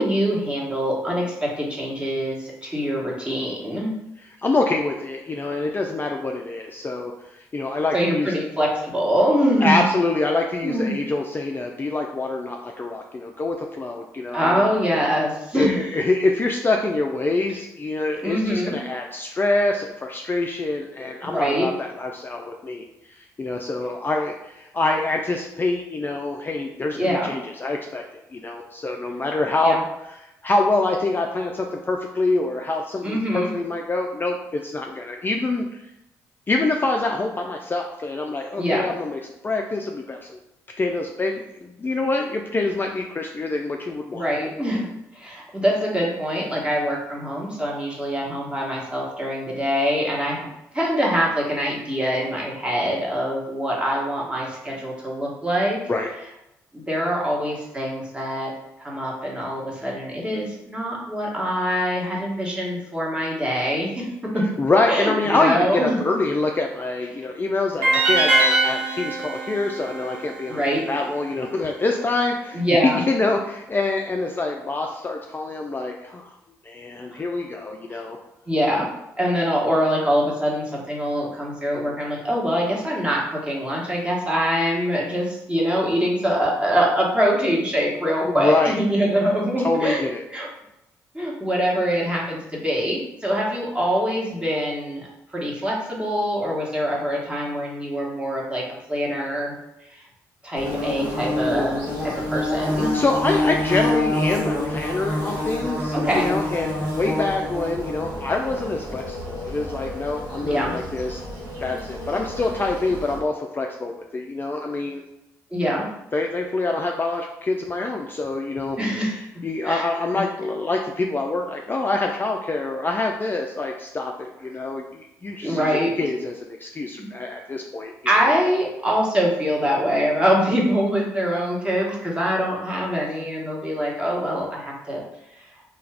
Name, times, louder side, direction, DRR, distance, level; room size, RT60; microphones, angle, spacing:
voice 1, 0.0-4.0 7.9-9.8 10.6-11.0 14.3-15.8 18.1-18.8 21.3-21.7 26.9-27.3 29.6-29.8 33.0-33.5 38.6-38.9 44.1-44.9 45.1-50.5 50.7-55.8 56.7-58.5 58.8-64.4 64.9-66.0 70.5-70.8 72.5-73.0 77.1-77.2 77.9-78.0 78.5-78.9 79.2-90.0 90.3-90.5 91.1-95.1 95.3-98.6 98.9-99.5 99.9-100.0 100.4-103.0 105.9-106.3 110.4-110.8 115.5-115.9 118.8-119.9 120.1-120.2 125.4-125.9 127.0-127.1 128.0-135.0 135.4-135.5, equal, 15° right, -3 dB, 1.1 m, -24 dB
voice 2, 4.4-8.3 9.6-14.7 15.5-22.8 23.2-28.0 28.3-29.8 30.1-30.2 30.4-35.8 36.5-40.4 40.8-44.2 55.9-56.1 64.6-70.6 70.9-76.3 76.6-78.2 88.3-88.8 89.6-90.2 102.9-111.2 111.6-115.0 116.1-118.8 119.4-127.9, left 2 dB, 30° left, 1 dB, 0.4 m, -25 dB
sound 1, 67.8-71.0, right 2 dB, 90° right, 0.7 m, -22 dB
Bird / Buzz, 100.6-113.2, left 1 dB, 65° right, 1.1 m, -27 dB
2.3 x 2.3 x 3.3 m, 0.86 s
hypercardioid pair, 45°, 8 cm